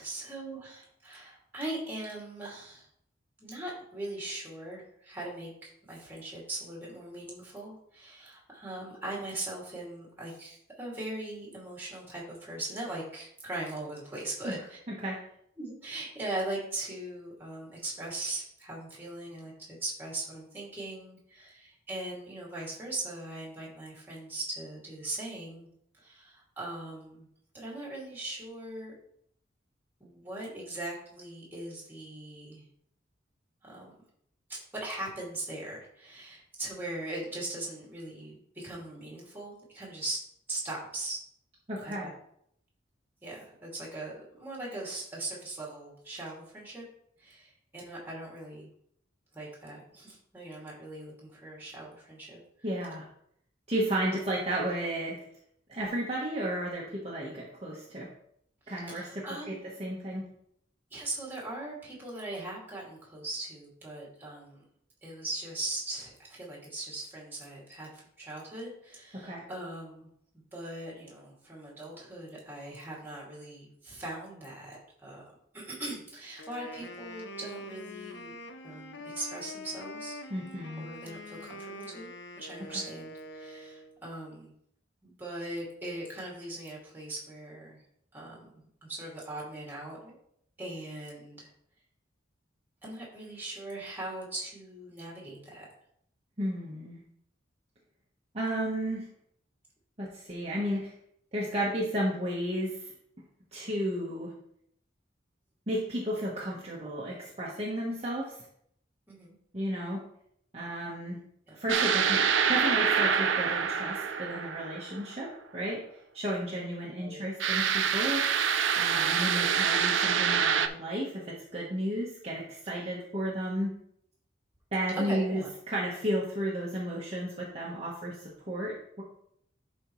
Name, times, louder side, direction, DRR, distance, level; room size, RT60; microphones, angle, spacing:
voice 1, 0.0-2.9 3.4-14.8 15.6-25.7 25.9-27.3 27.5-28.9 30.0-32.6 33.6-33.9 34.5-40.2 40.5-41.2 41.8-42.1 43.2-46.8 47.2-48.7 49.3-52.4 58.9-59.6 60.9-64.6 65.0-70.1 70.5-78.3 78.6-80.2 80.8-84.5 85.0-87.8 88.1-88.4 88.8-90.2 90.6-91.5 92.8-95.7 109.1-109.4 111.5-111.6 117.0-117.2 118.9-119.2 125.0-125.5, right 2 dB, 10° right, -5 dB, 2.4 m, -40 dB
voice 2, 14.9-15.2 41.7-42.1 52.6-53.0 53.7-55.2 55.7-58.1 58.7-60.2 69.2-69.4 80.3-80.9 82.7-82.8 96.4-97.0 98.3-99.1 100.0-100.9 101.3-102.9 103.5-104.3 105.7-108.4 109.5-110.0 110.5-111.2 111.6-115.8 116.1-118.3 118.8-123.8 124.7-125.4 125.7-129.0, equal, 35° right, -5 dB, 1.2 m, -33 dB
Wind instrument woodwind instrument, 76.4-84.0, left 1 dB, 70° left, 0.7 m, -44 dB
sound 1, 111.7-115.1 117.4-120.7, right 7 dB, 80° right, 0.5 m, -26 dB
11.0 x 4.3 x 3.1 m, 0.71 s
head